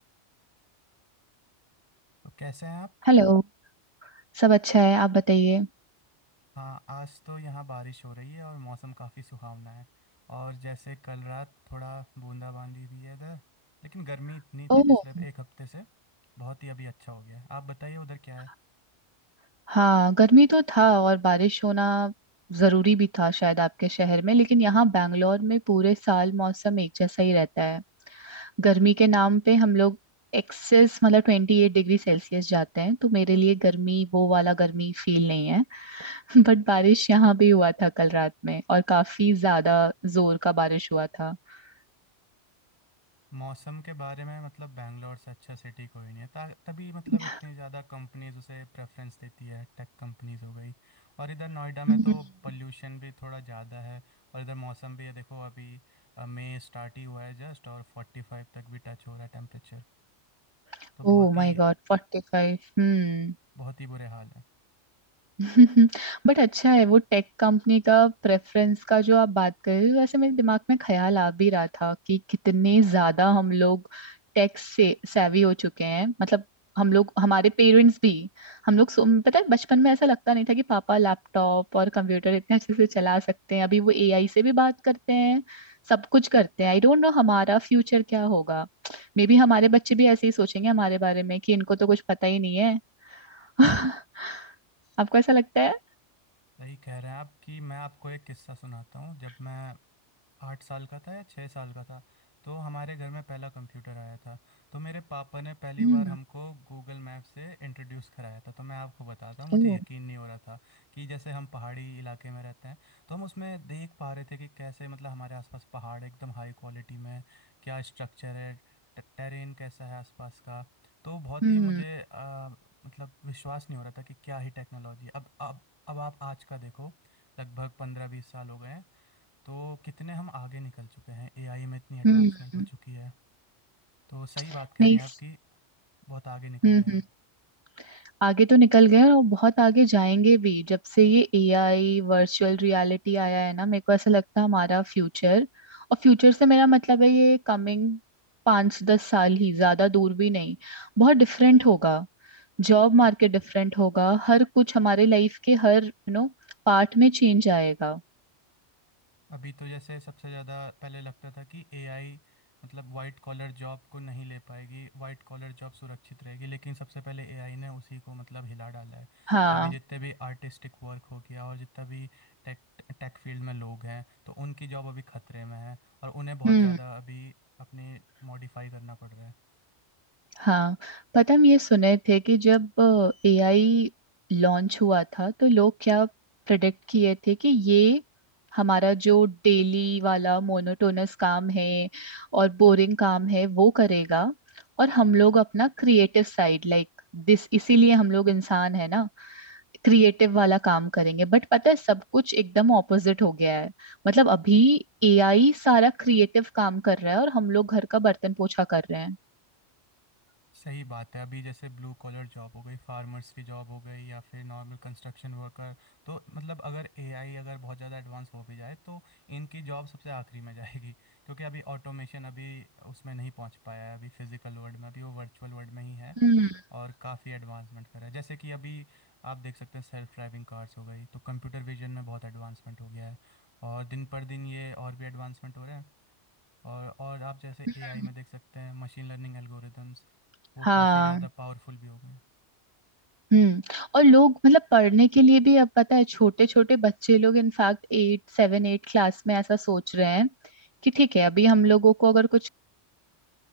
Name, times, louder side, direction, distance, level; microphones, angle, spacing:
voice 1, 2.4-2.9 6.6-9.9 10.3-13.4 13.8-15.9 16.4-18.5 43.3-59.8 61.0-61.6 63.5-64.4 96.6-99.8 100.4-118.6 119.0-120.7 121.0-122.6 122.8-125.6 125.9-126.9 127.4-129.2 129.4-133.1 134.1-135.4 136.1-137.0 159.3-162.2 162.6-172.6 172.9-177.3 177.7-179.3 210.5-226.2 226.7-235.9 236.6-240.0 240.6-242.2, equal, 20° left, 6.4 m, -41 dB
voice 2, 3.1-3.4 4.3-5.7 14.7-15.2 19.7-22.1 22.5-27.8 28.1-30.0 30.3-41.6 47.2-47.4 51.9-52.0 60.8-63.3 65.4-76.4 76.7-92.8 93.1-94.5 95.0-95.8 105.8-106.2 109.5-109.8 121.4-121.8 132.0-132.7 134.8-135.0 136.6-137.0 137.8-148.0 148.5-156.3 156.7-158.0 169.3-169.7 176.4-176.8 180.4-183.9 184.3-186.1 186.5-188.0 188.5-194.3 194.8-196.8 197.1-209.2 226.2-226.6 237.8-237.9 240.6-241.3 243.3-250.3 250.8-252.5, right 3 dB, 25° right, 1.3 m, -21 dB
omnidirectional pair, 1.2 m